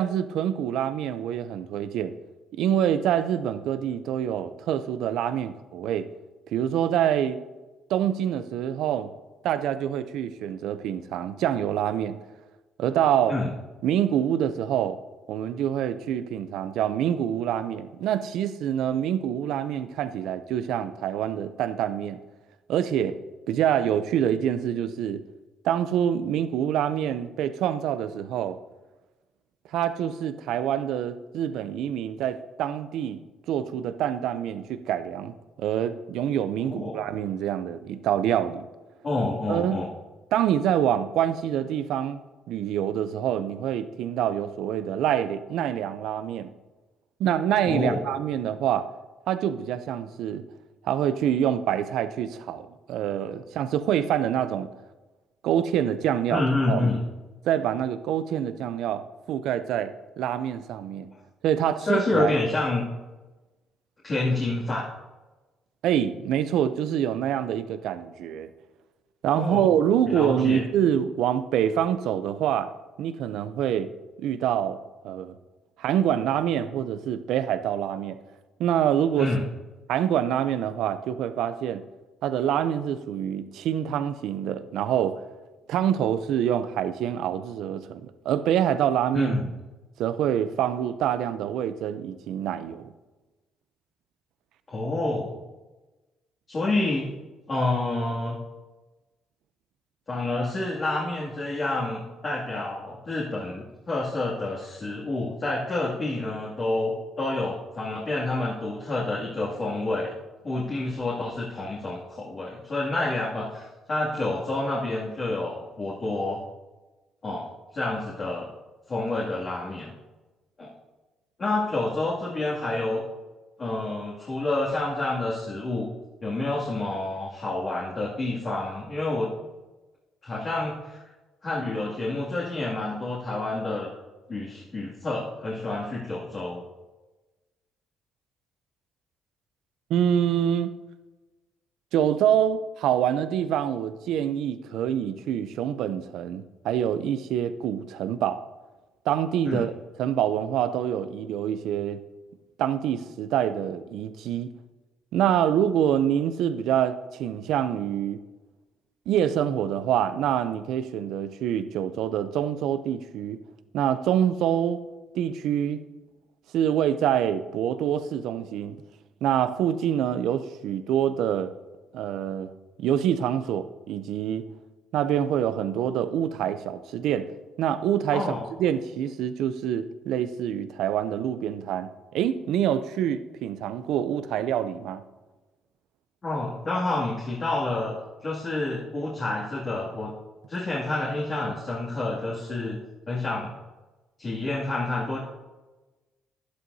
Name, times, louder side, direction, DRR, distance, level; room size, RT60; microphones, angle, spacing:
voice 1, 0.0-2.1 2.5-6.1 6.5-7.4 7.9-9.1 9.4-12.2 12.8-13.4 13.8-15.0 15.3-22.2 22.7-23.2 23.5-25.2 25.6-28.6 29.7-33.2 33.5-35.3 35.6-38.7 39.5-39.8 40.3-42.2 42.5-46.5 47.2-48.9 49.3-50.4 50.8-54.7 55.4-56.8 57.4-59.0 59.3-59.9 60.2-61.1 61.4-62.3 65.8-68.5 69.2-72.7 73.0-73.9 74.2-74.8 75.0-75.4 75.8-78.2 78.6-79.3 79.9-81.8 82.2-85.2 85.7-89.3 90.0-92.9 139.9-140.7 141.9-148.4 149.1-149.7 150.0-152.0 152.6-154.5 155.1-158.2 159.1-163.4 163.7-164.8 165.1-165.8 166.5-168.8 169.2-171.5 171.9-172.5 172.8-174.4 174.9-177.2 177.6-178.2 178.6-185.0, right 10 dB, 75° right, 12 dB, 0.5 m, -26 dB
voice 2, 36.6-37.0 39.0-39.9 47.6-48.0 56.3-57.0 61.8-62.8 64.0-64.8 69.3-69.6 70.0-70.6 79.2-79.4 89.1-89.4 94.7-95.4 96.5-97.1 97.5-98.4 100.1-110.1 110.4-116.4 117.2-117.4 117.7-118.5 118.9-119.9 120.6-120.7 121.4-123.0 123.6-125.9 126.2-129.3 130.2-131.0 131.4-133.9 134.3-136.6 149.4-149.7 178.1-178.4 186.2-190.1 190.5-192.8 193.1-193.5 194.2-195.2, left 2 dB, 40° left, -6 dB, 2.4 m, -28 dB
11.0 x 11.0 x 2.7 m, 1.2 s
supercardioid pair, 70°, 0 cm